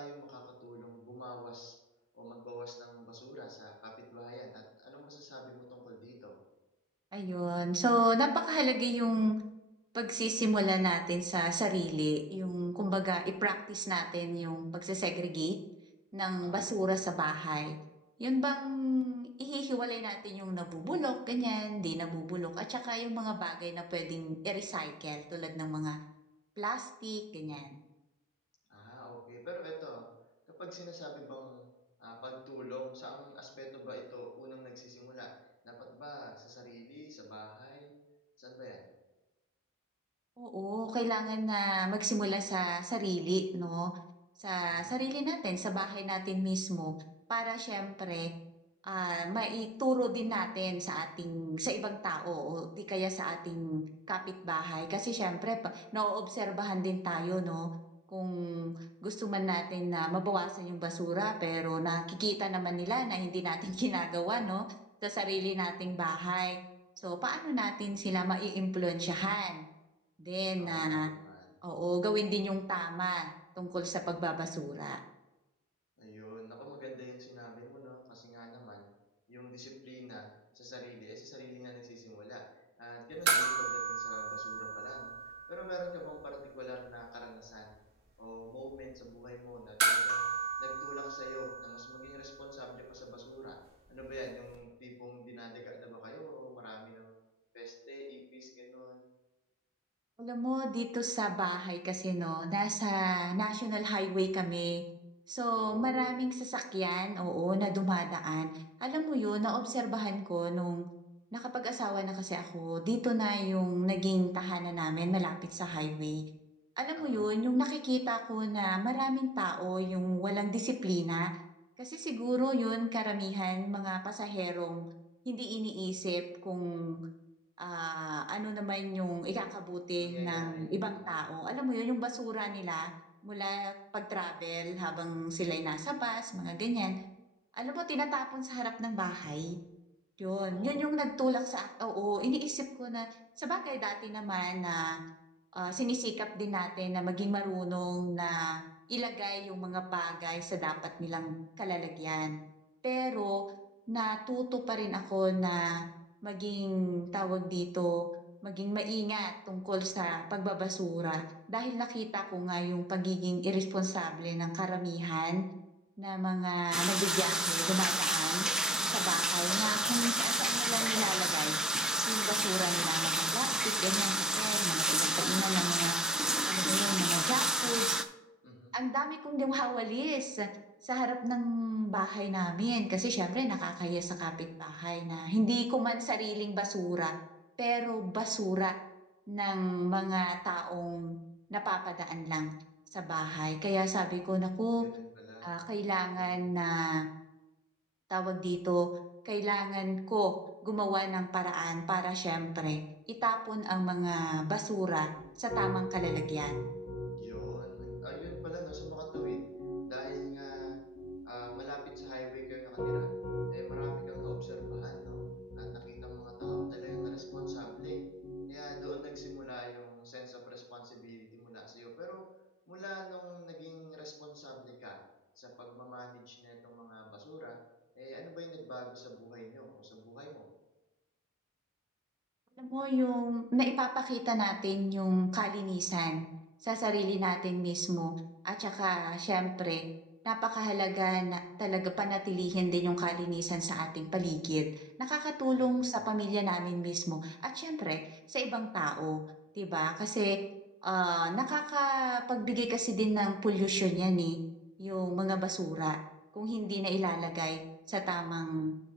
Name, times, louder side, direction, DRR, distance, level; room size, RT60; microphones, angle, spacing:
voice 1, 0.0-1.8 2.1-6.4 16.4-16.7 28.7-30.1 30.6-31.7 32.0-35.3 35.6-37.9 38.4-38.9 44.7-44.9 70.6-71.5 76.0-78.9 79.3-85.1 85.5-87.7 88.2-90.3 90.6-93.6 93.9-97.2 97.5-99.0 105.5-106.1 116.9-117.2 130.0-131.2 140.5-140.8 169.7-170.0 178.4-178.7 194.8-195.5 196.1-196.5 207.1-209.5 209.8-210.8 211.2-213.1 213.5-215.2 215.6-218.0 218.5-222.2 222.7-225.0 225.4-227.6 227.9-230.4 245.5-246.0, equal, 70° left, -2 dB, 2.3 m, -46 dB
voice 2, 7.1-9.4 9.9-15.5 16.1-17.8 18.2-26.0 26.6-27.8 40.4-43.9 44.4-47.0 47.3-48.3 48.8-57.7 58.1-64.7 65.0-66.6 67.0-69.7 70.2-71.1 71.6-75.0 100.2-104.8 105.3-110.9 111.3-116.2 116.8-121.3 121.8-124.9 125.3-127.0 127.6-132.9 133.2-137.0 137.6-139.6 140.2-143.1 143.4-145.0 145.5-148.6 148.9-152.4 152.8-153.4 153.9-155.8 156.2-158.1 158.4-165.4 166.0-168.5 168.9-171.6 172.1-175.9 176.4-178.0 178.7-180.5 180.8-187.1 187.6-188.8 189.3-191.2 191.5-192.5 192.9-194.9 195.4-197.1 198.1-198.9 199.2-200.3 200.6-202.8 203.1-205.1 205.4-206.6 232.6-236.3 236.6-238.1 238.4-239.8 240.2-249.2 249.5-250.4 250.8-254.4 254.8-256.0 256.3-257.6 257.9-258.7, right 1 dB, 20° right, 6 dB, 0.8 m, -33 dB
sound 1, 83.3-85.9 86.2-86.3 89.8-92.4 94.5-94.6, right 4 dB, 60° right, 2.1 m, -34 dB
sound 2, 166.7-178.0, right 1 dB, 5° right, 0.3 m, -31 dB
Piano, 205.2-219.4, left 1 dB, 30° left, 2.7 m, -39 dB
9.8 x 7.0 x 3.1 m, 1.0 s
head